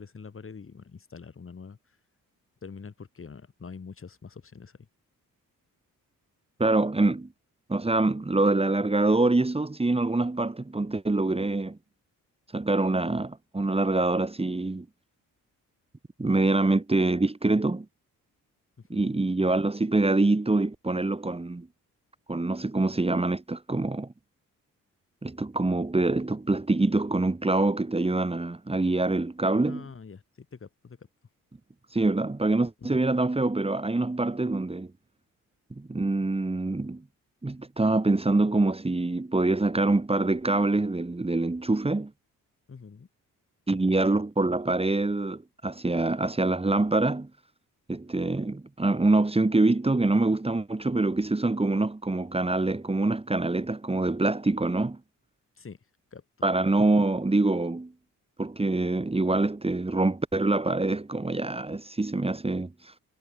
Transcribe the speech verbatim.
en la pared y bueno, instalar una nueva terminal porque bueno, no hay muchas más opciones ahí. Claro, en, o sea, lo del alargador y eso, sí, en algunas partes, ponte, logré sacar una, un alargador así medianamente discreto Ujú. y, y llevarlo así pegadito y ponerlo con, con no sé cómo se llaman estas como, estos como, pe- estos plastiquitos con un clavo que te ayudan a, a guiar el cable. Ah, ya, sí, te capto, te capto. Sí, ¿verdad? Para que no se viera tan feo, pero hay unas partes donde mm, estaba pensando como si podía sacar un par de cables del, del enchufe Ujú. y guiarlos por la pared hacia, hacia las lámparas. Este, a- una opción que he visto que no me gusta mucho, pero que se usan como unos como canales, como unas canaletas como de plástico, ¿no? Sí, capto. Para no, digo, porque igual este romper la pared es como ya, sí se me hace.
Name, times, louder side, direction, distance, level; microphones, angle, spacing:
voice 1, 0.0-1.8 2.6-4.8 18.9-19.2 29.7-31.1 32.9-33.0 42.7-43.1 55.6-55.8 56.1-56.2, left 5 dB, 40° left, 4.1 m, -45 dB
voice 2, 6.6-7.3 7.7-11.8 12.5-14.9 16.2-17.9 18.9-21.7 22.3-24.1 25.2-29.8 31.9-34.9 35.8-37.0 37.4-42.1 43.7-47.3 47.9-55.0 56.4-57.9 58.4-62.9, right 2 dB, 15° right, 2.6 m, -25 dB
cardioid pair, 80°, 33 cm